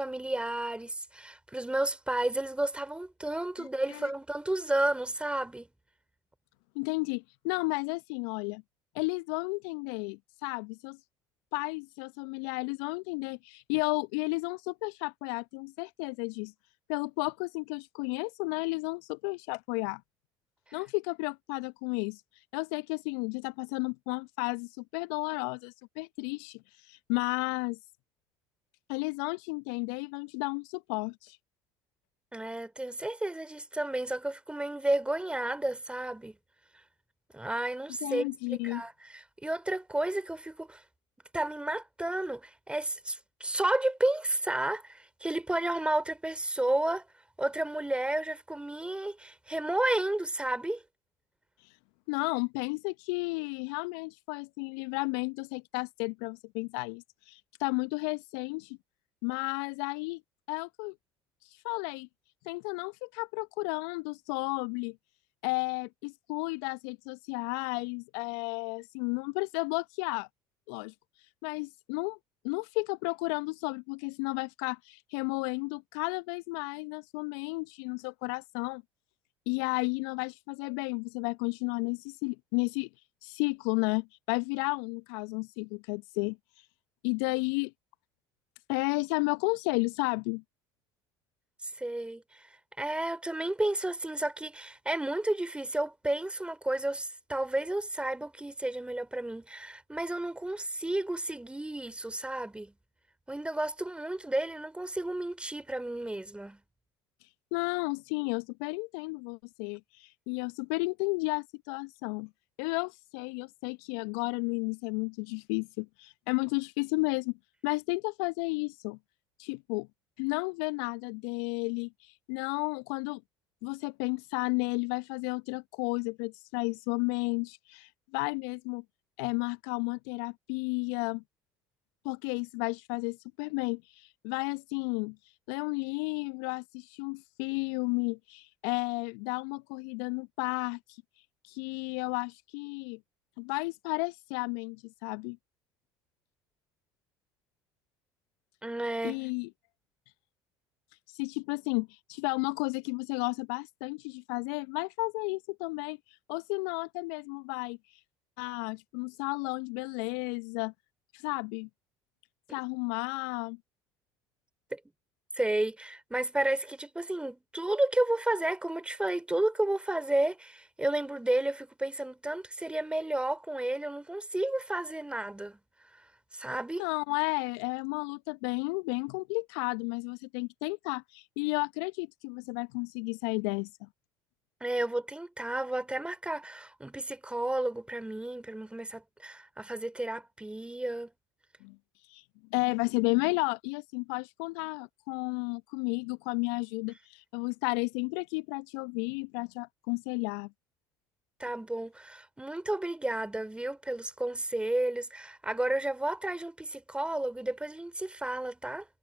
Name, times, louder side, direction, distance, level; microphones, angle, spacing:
voice 1, 0.0-5.7 32.3-36.4 37.3-38.2 38.5-40.8 41.3-47.1 47.4-50.8 91.6-92.4 92.8-102.7 103.3-106.6 148.6-149.2 162.5-162.6 164.7-164.8 165.4-175.6 176.3-176.8 184.6-191.1 201.4-208.9, right 1 dB, 10° right, 3.4 m, -32 dB
voice 2, 3.6-4.1 6.7-8.6 8.9-11.0 11.5-16.5 16.9-20.0 20.7-22.2 22.5-26.6 26.9-27.8 28.9-31.4 38.0-38.8 52.1-58.8 59.2-60.2 60.5-60.9 61.6-62.1 62.4-65.0 65.4-70.3 70.7-70.9 71.4-72.2 72.4-78.8 79.5-82.9 83.2-86.4 87.0-87.7 88.7-90.4 107.5-112.3 112.6-117.3 117.6-119.0 119.4-119.9 120.2-123.2 123.6-128.8 129.2-131.2 132.0-135.2 135.5-140.8 141.5-143.0 143.4-145.4 149.0-149.5 151.2-156.0 156.3-157.8 158.4-160.7 161.2-161.7 162.5-163.6 176.8-183.9 191.6-191.8 192.1-192.2 192.5-200.5, left 31 dB, 65° left, 1.0 m, -33 dB
hypercardioid pair, 65°, 13 cm